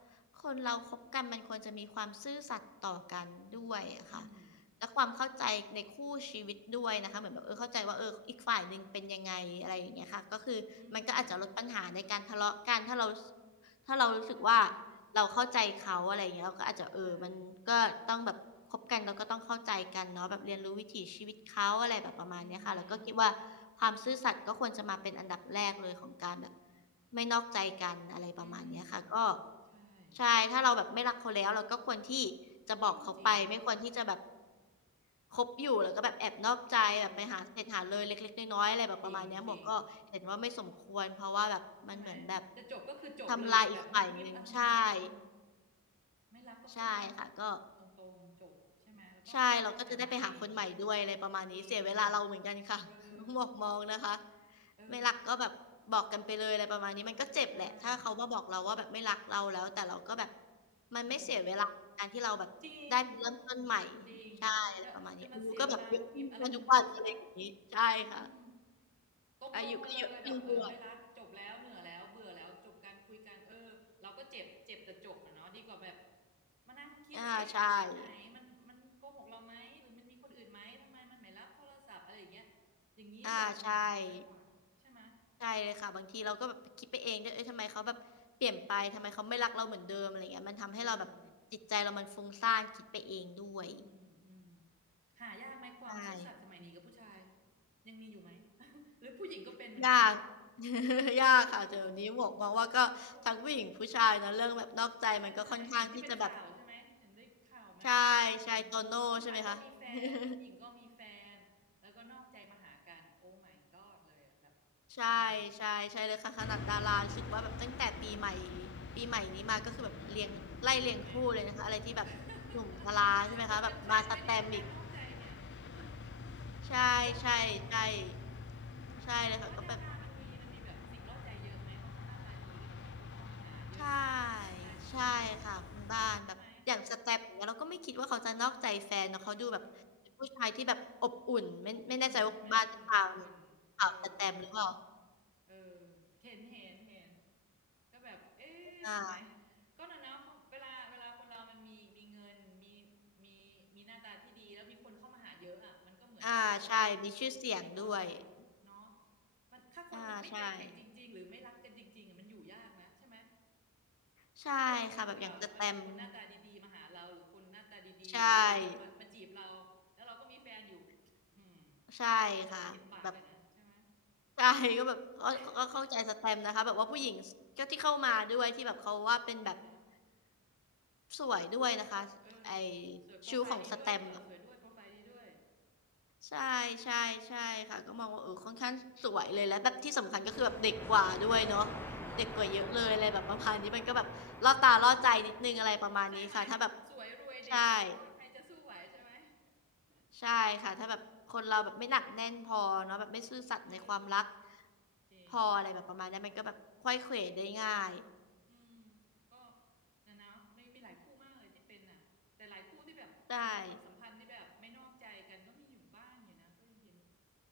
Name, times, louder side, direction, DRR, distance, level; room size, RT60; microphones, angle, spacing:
voice 1, 0.4-4.3 4.8-8.2 8.5-13.2 13.9-14.7 15.1-18.3 18.9-23.3 23.8-26.5 27.1-29.4 30.1-32.3 32.7-32.9 33.2-34.2 35.3-39.8 40.1-42.4 43.3-45.1 46.8-47.6 49.3-52.9 53.2-54.2 54.9-55.5 55.9-60.3 60.9-61.7 62.0-62.5 62.9-64.1 64.4-68.3 69.5-70.7 77.1-78.1 83.2-84.2 85.4-88.0 88.4-91.1 91.7-93.9 95.9-96.2 99.8-100.2 100.6-105.9 106.2-106.3 107.8-109.6 109.9-110.4 115.0-118.7 119.0-122.0 122.5-124.0 124.3-124.6 126.7-128.2 129.1-129.8 133.8-136.3 136.7-139.6 140.2-143.2 143.8-143.9 144.2-144.7 148.8-149.2 156.2-158.2 159.9-160.6 164.4-165.3 165.6-166.0 168.1-168.8 171.9-172.8 174.4-179.5 181.1-182.1 182.4-184.1 186.3-191.7 192.2-196.7 197.5-197.9 200.1-201.0 201.3-204.2 205.3-206.5 206.8-208.0 213.3-213.8, left 7 dB, 85° left, 15 dB, 0.7 m, -34 dB
voice 2, 4.1-4.5 10.8-11.4 14.4-14.8 17.0-17.5 22.4-23.0 28.4-29.0 29.7-30.2 32.9-33.4 36.8-37.3 39.0-39.9 41.9-42.3 42.6-45.3 46.3-47.1 47.8-48.6 48.9-49.4 49.9-50.6 51.5-52.1 52.8-53.4 54.8-55.1 57.5-58.1 61.1-61.5 62.6-63.2 64.1-64.5 64.8-67.2 68.0-68.6 69.4-76.0 76.7-82.5 83.0-84.5 84.8-85.2 88.4-88.8 90.8-91.3 93.6-94.6 95.1-97.3 97.8-100.1 101.5-101.9 103.1-103.3 105.2-108.8 109.1-111.5 111.8-114.5 115.0-115.5 118.3-118.5 120.8-121.2 122.0-122.9 123.2-125.4 125.7-125.9 126.5-127.2 127.5-128.0 129.3-134.1 134.4-135.6 136.3-136.7 139.3-139.8 141.9-144.3 145.5-147.2 147.9-152.9 153.2-156.9 157.6-158.4 158.6-158.9 159.5-163.3 164.5-169.7 170.0-170.9 171.3-171.8 172.4-173.8 175.3-175.8 179.4-179.8 182.2-182.7 183.1-185.4 190.1-190.7 192.0-192.9 194.9-195.8 196.1-199.3 199.9-200.0 203.7-204.2 205.1-205.5 208.5-209.0 209.3-209.6 210.1-212.0 212.4-213.2 213.5-217.2, right 2 dB, 35° right, 4 dB, 2.0 m, -54 dB
sound 1, 116.4-136.2, left 4 dB, 50° left, 0.5 m, -46 dB
sound 2, 190.3-196.0, left 1 dB, 10° left, 0.8 m, -46 dB
21.5 x 7.4 x 7.1 m, 1.3 s
head